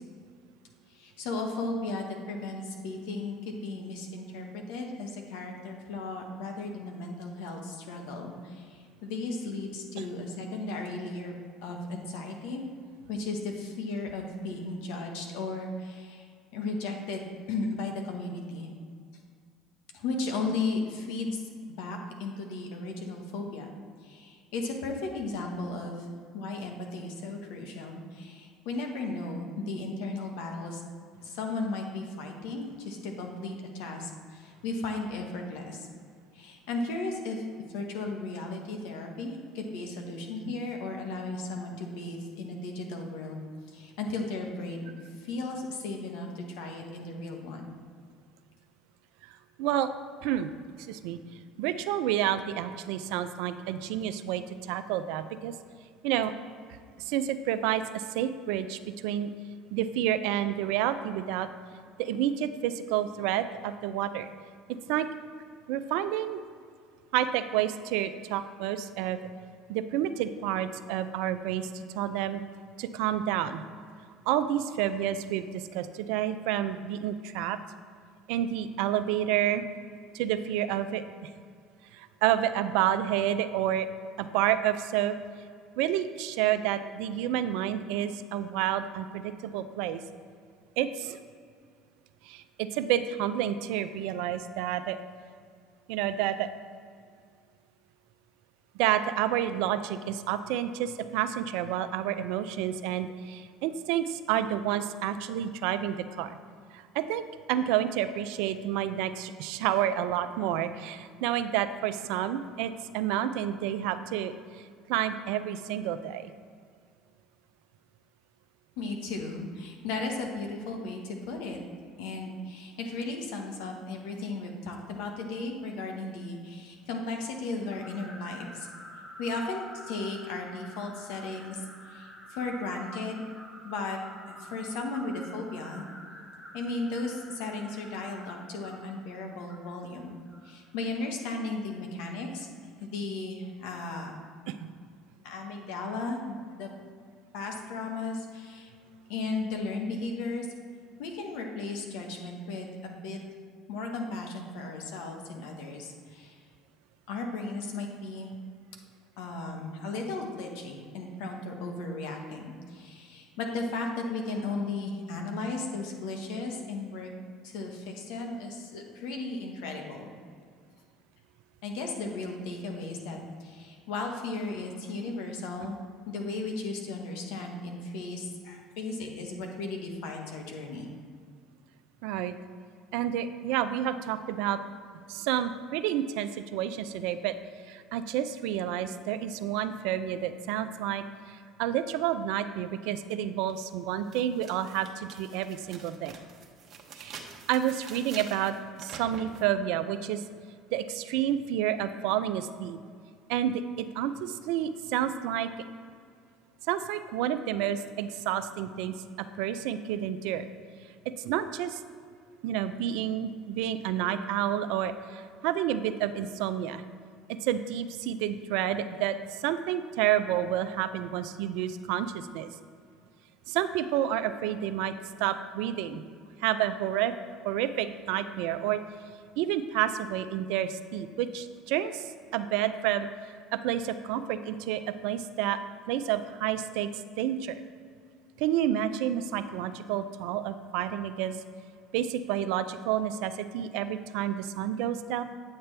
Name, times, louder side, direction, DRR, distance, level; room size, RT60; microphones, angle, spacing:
voice 1, 0.9-11.4 11.6-12.6 13.1-16.3 16.5-18.7 19.9-21.4 21.8-23.7 24.0-26.1 26.3-30.8 31.2-35.9 36.3-37.5 37.7-43.4 43.7-44.9 45.2-47.6 118.8-121.6 122.0-128.7 129.2-133.2 133.6-134.0 134.3-135.8 136.5-140.2 140.4-144.1 145.2-146.7 147.3-148.7 149.1-150.5 151.0-153.2 153.7-156.4 157.1-158.3 159.2-167.1 167.4-170.1 171.6-175.8 176.1-180.9, left 3 dB, 75° left, 2 dB, 1.1 m, -35 dB
voice 2, 50.2-50.5 50.9-51.2 51.6-55.5 56.0-56.3 57.0-59.3 59.7-61.5 62.0-64.3 64.7-65.1 65.7-66.4 67.1-69.2 69.7-72.4 72.8-73.6 74.3-77.6 78.3-79.6 80.1-81.3 81.9-83.9 84.2-85.1 85.8-90.0 90.8-91.2 92.2-95.0 95.9-96.5 98.8-106.4 106.7-116.3 144.5-144.7 175.6-175.7 182.0-182.3 182.9-184.6 184.9-187.3 187.7-196.1 197.0-197.1 197.5-200.2 200.7-202.8 203.3-205.5 206.7-210.5 211.2-211.8 212.4-216.8 217.3-222.5 223.5-224.9 225.2-226.0 226.4-227.1 227.4-228.8 229.4-233.1 233.5-235.6 235.9-236.9 237.2-237.6 238.4-241.4 241.9-245.2, right 11 dB, 75° right, 11 dB, 0.4 m, -29 dB
sound 1, 127.7-141.1, equal, 5° left, 1.3 m, -48 dB
sound 2, 193.5-193.6 194.1-199.5, right 5 dB, 50° right, 1.0 m, -47 dB
8.9 x 6.6 x 3.3 m, 2.1 s
hypercardioid pair, 75°, 0 cm